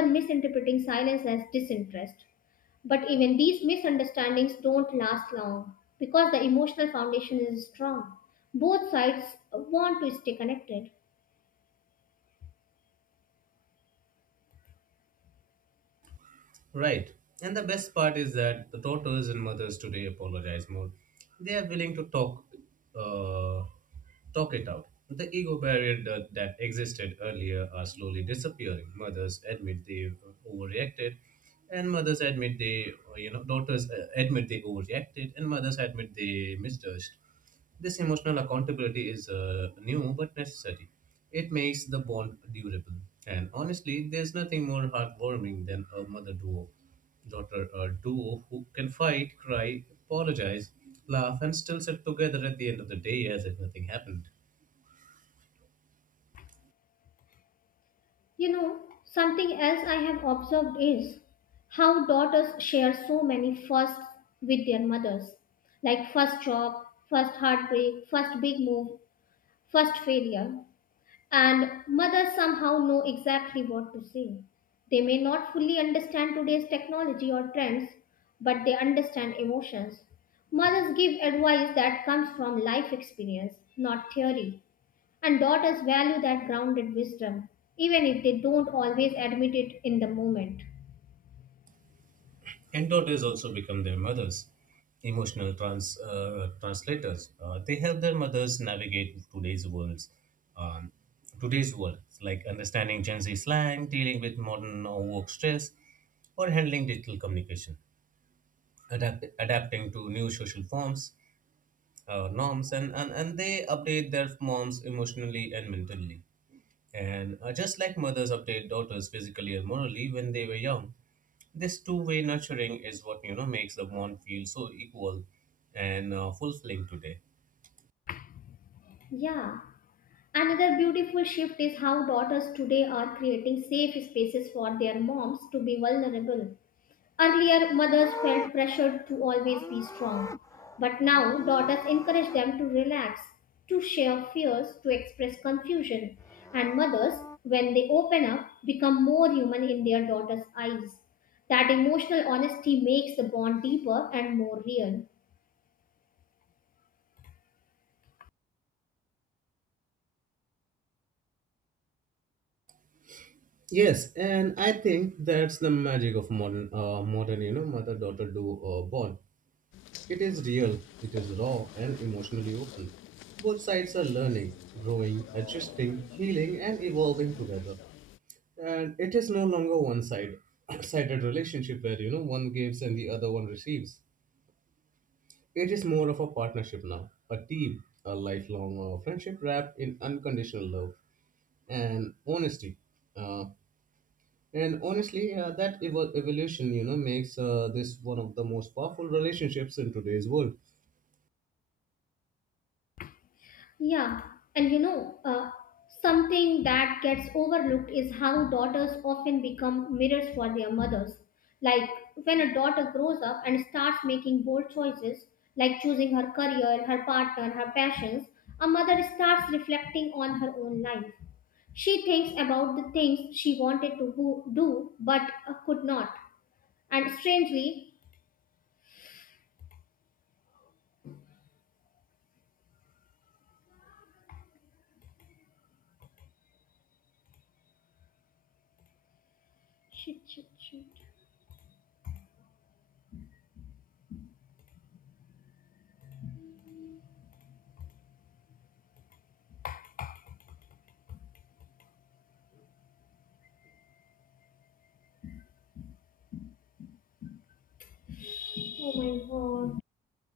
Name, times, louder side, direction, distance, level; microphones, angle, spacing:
voice 1, 0.0-2.1 2.8-5.7 6.0-8.2 8.5-10.9 58.4-61.2 61.7-65.3 65.8-69.0 69.7-70.6 71.3-74.4 74.9-77.9 78.4-80.0 80.5-84.6 85.2-87.5 87.8-90.7 128.1-128.3 129.1-129.7 130.3-136.5 137.2-140.4 140.8-143.3 143.7-146.2 146.5-150.9 151.5-155.1 203.0-203.1 203.5-205.7 206.0-211.2 211.6-215.2 215.6-218.3 218.6-221.1 221.8-226.3 226.9-227.9 229.0-229.2 231.0-231.2 239.9-240.8 243.1-243.3 244.1-244.3 246.1-247.0 249.6-250.2 255.2-255.4 256.3-256.5 257.2-257.4 258.1-259.8, left 10 dB, 45° left, 0.4 m, -27 dB
voice 2, 16.7-17.1 17.4-20.9 21.4-22.7 22.9-23.7 24.3-31.2 31.7-37.1 37.8-40.9 41.3-46.7 47.2-49.8 50.1-54.3 55.0-55.1 92.4-94.5 95.0-100.1 100.6-100.9 101.3-105.7 106.4-107.7 108.8-111.1 112.1-116.2 116.9-120.9 121.5-125.2 125.7-127.2 163.1-163.3 163.7-169.2 170.1-172.9 173.4-177.8 178.6-180.4 180.7-184.0 185.5-190.9 191.7-192.8 193.2-193.5 194.5-200.6, right 7 dB, 40° right, 1.1 m, -32 dB
Livestock farm animals working animals, 137.4-140.8 141.1-142.4 146.2-147.4, left 2 dB, 15° left, 2.9 m, -40 dB
sound 1, 169.7-178.2, left 15 dB, 85° left, 4.5 m, -47 dB
cardioid pair, 90°, 20 cm